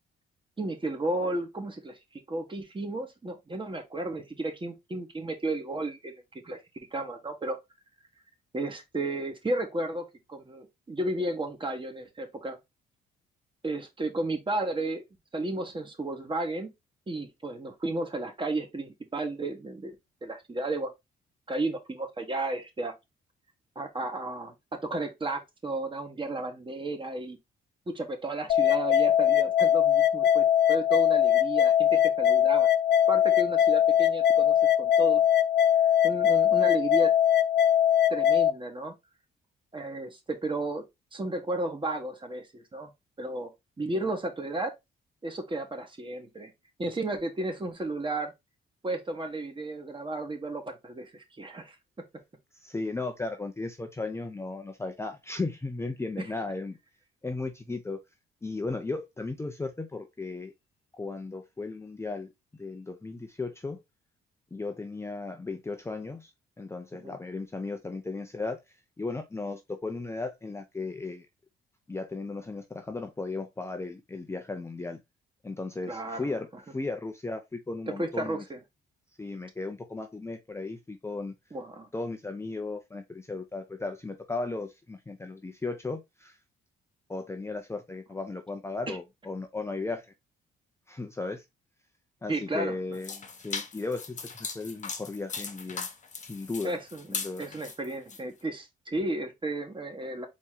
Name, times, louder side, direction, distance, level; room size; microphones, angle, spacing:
voice 1, 0.6-6.6 6.9-7.6 8.5-12.6 13.6-15.0 15.3-16.7 17.1-19.9 20.2-20.9 21.5-22.9 23.7-24.5 24.9-27.4 27.9-32.7 33.1-35.2 35.7-37.1 38.1-38.9 39.7-40.8 41.1-42.9 43.2-43.5 43.8-44.7 45.2-46.5 46.8-48.3 48.8-51.8 56.2-56.3 67.0-67.2 75.9-76.3 77.9-78.6 81.5-81.9 88.9-89.0 92.3-92.7 96.6-100.3, right 2 dB, 25° right, 1.5 m, -33 dB
sound 1, 28.5-38.5, left 10 dB, 60° left, 0.6 m, -22 dB
voice 2, 52.6-56.8 57.2-58.0 58.4-60.5 61.0-62.3 62.6-63.8 64.5-66.3 66.6-68.6 69.0-71.3 71.9-75.0 75.4-78.4 79.2-81.3 81.9-86.4 87.1-90.1 90.9-91.4 92.2-95.9 96.3-96.8 97.1-97.5, left 3 dB, 15° left, 0.6 m, -36 dB
sound 2, 92.9-98.2, left 5 dB, 40° left, 1.1 m, -38 dB
4.2 x 3.1 x 3.8 m
cardioid pair, 90°, 20 cm